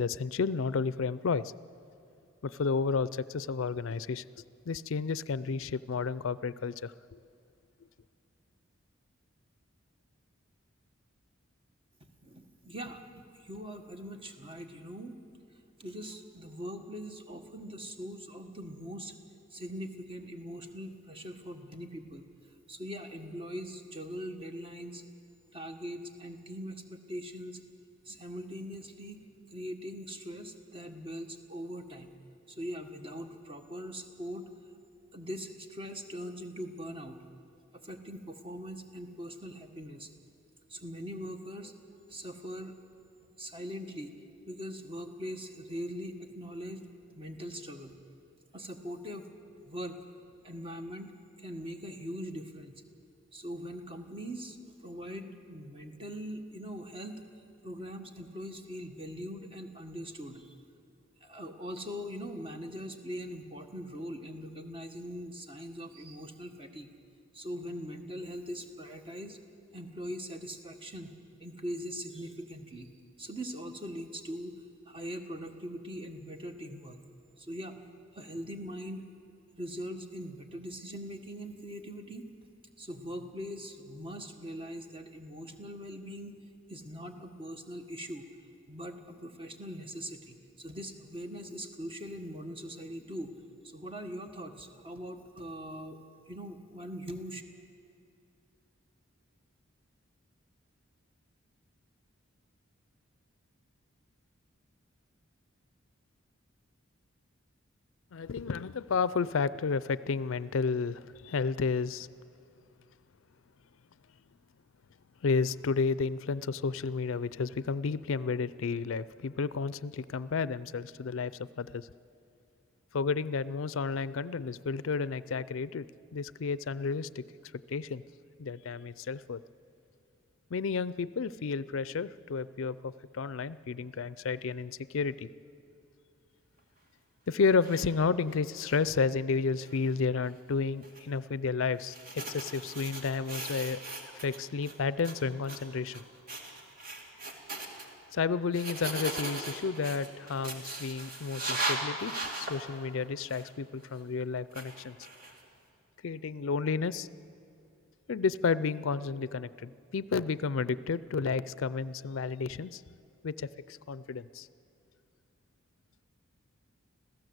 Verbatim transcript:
essential not only for employees but for the overall success of organizations. These changes can reshape modern corporate culture. Yeah, you are very much right, you know, because the workplace is often the source of the most significant emotional pressure for many people. So, yeah, employees juggle deadlines, targets, and team expectations simultaneously, creating stress that builds over time. So, yeah, without proper support, this stress turns into burnout, affecting performance and personal happiness. So many workers suffer silently because workplace rarely acknowledge mental struggle. A supportive work environment can make a huge difference. So when companies provide mental, you know, health programs, employees feel valued and understood. Uh, also, you know, managers play an important role in recognizing signs of emotional fatigue. So, when mental health is prioritized, employee satisfaction increases significantly. So, this also leads to higher productivity and better teamwork. So, yeah, a healthy mind results in better decision making and creativity. So, workplace must realize that emotional well being is not a personal issue but a professional necessity. So, this awareness is crucial in modern society too. So, what are your thoughts? How about, uh, you know, one huge. I think another powerful factor affecting mental health is is today the influence of social media, which has become deeply embedded in daily life. People constantly compare themselves to the lives of others, forgetting that most online content is filtered and exaggerated. This creates unrealistic expectations that damage self worth. Many young people feel pressure to appear perfect online, leading to anxiety and insecurity. The fear of missing out increases stress as individuals feel they are not doing enough with their lives. Excessive screen time also affects sleep patterns and concentration. Cyberbullying is another serious issue that harms being emotional stability. Social media distracts people from real life connections, creating loneliness despite being constantly connected. People become addicted to likes, comments, and validations, which affects confidence.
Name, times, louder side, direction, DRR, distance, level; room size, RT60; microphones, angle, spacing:
voice 1, 0.0-1.4 2.4-4.2 4.7-7.2 108.1-112.1 115.2-121.9 122.9-127.2 127.7-128.0 128.4-129.4 130.5-135.3 137.3-146.0 148.1-152.1 152.4-155.0 156.0-157.1 158.1-162.8 163.2-164.5, left 5 dB, 70° left, 17 dB, 0.5 m, -31 dB
voice 2, 12.2-13.0 13.3-15.2 15.8-19.2 19.5-22.2 22.7-25.0 25.5-27.6 28.0-29.2 29.5-32.1 32.5-34.5 35.1-37.2 37.8-40.1 40.7-41.8 42.1-42.7 43.4-44.1 44.4-46.9 47.1-47.9 48.5-49.3 49.6-50.0 50.4-52.8 53.3-54.6 54.8-57.2 57.6-60.5 61.2-66.9 67.3-69.4 69.7-71.1 71.4-72.9 73.2-74.6 74.8-77.0 77.4-77.8 78.1-79.1 79.6-82.3 82.8-86.4 86.7-88.2 88.7-93.3 93.6-96.0 96.3-97.4, equal, 25° right, 5 dB, 1.6 m, -41 dB
drawing on paper with pencil paper moving dropping pencil, 137.6-137.9 138.3-139.0 139.7-139.9 140.8-141.0 141.8-144.4 144.6-145.1 145.4-145.6 145.9-146.0 146.3-147.8 148.5-152.6 153.3-153.5 154.5-155.4, right 2 dB, 45° right, 2.6 m, -38 dB
26.0 x 16.0 x 8.0 m, 2.5 s
head